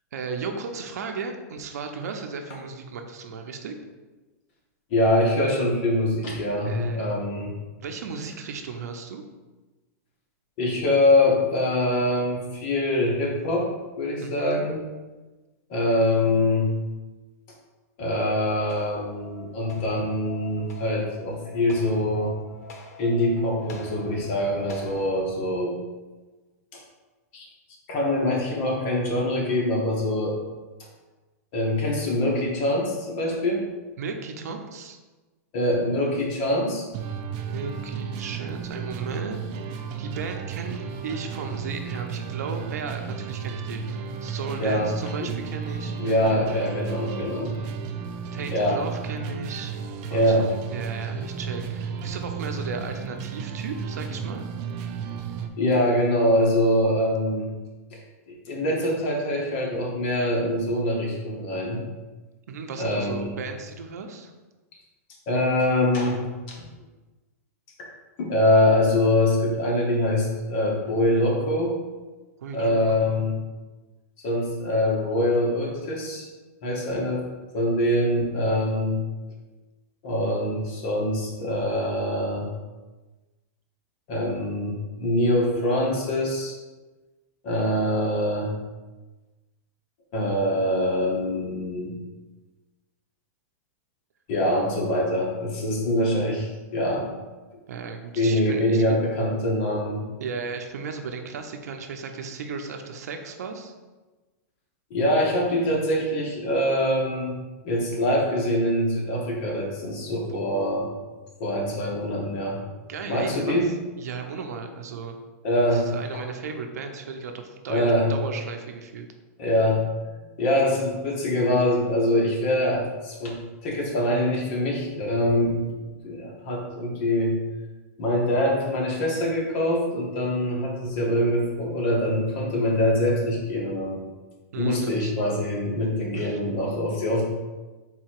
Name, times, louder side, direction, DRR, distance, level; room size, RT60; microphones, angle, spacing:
voice 1, 0.1-3.7 6.6-7.2 7.8-9.2 14.2-14.6 34.0-35.0 37.5-39.5 40.0-43.9 44.2-46.1 48.3-49.8 50.1-54.4 62.5-64.3 72.4-73.3 97.7-99.0 100.2-103.7 110.3-110.8 111.1-111.2 112.9-115.2 115.7-119.1 134.5-135.1 136.2-136.4, right 5 dB, 85° right, 5 dB, 0.6 m, -35 dB
voice 2, 4.9-7.5 10.6-13.7 14.0-14.8 15.7-16.7 18.0-22.3 23.0-25.8 26.7-26.8 27.3-27.5 27.9-30.4 31.5-33.7 35.5-36.8 44.6-44.9 45.2-45.4 46.0-47.5 48.5-48.8 50.1-50.5 55.6-57.5 57.9-58.0 58.3-61.8 62.8-63.3 65.3-66.2 66.5-66.6 67.8-67.9 68.2-71.8 72.5-73.4 74.2-76.3 76.6-77.3 77.5-79.0 80.0-82.5 84.1-86.6 87.4-88.5 90.1-91.9 94.3-97.1 98.2-100.0 104.9-107.4 107.6-110.8 111.4-112.6 113.1-113.7 115.4-116.3 117.7-118.1 119.4-119.8 120.4-127.4 128.0-134.0 134.6-137.2, left 1 dB, 40° left, -2 dB, 1.2 m, -24 dB
sound 1, 18.0-25.3, left 4 dB, 80° left, 0.7 m, -43 dB
sound 2, 36.9-55.5, right 6 dB, 35° right, 0.4 m, -33 dB
4.0 x 2.8 x 4.5 m, 1.2 s
supercardioid pair, 155°, 9 cm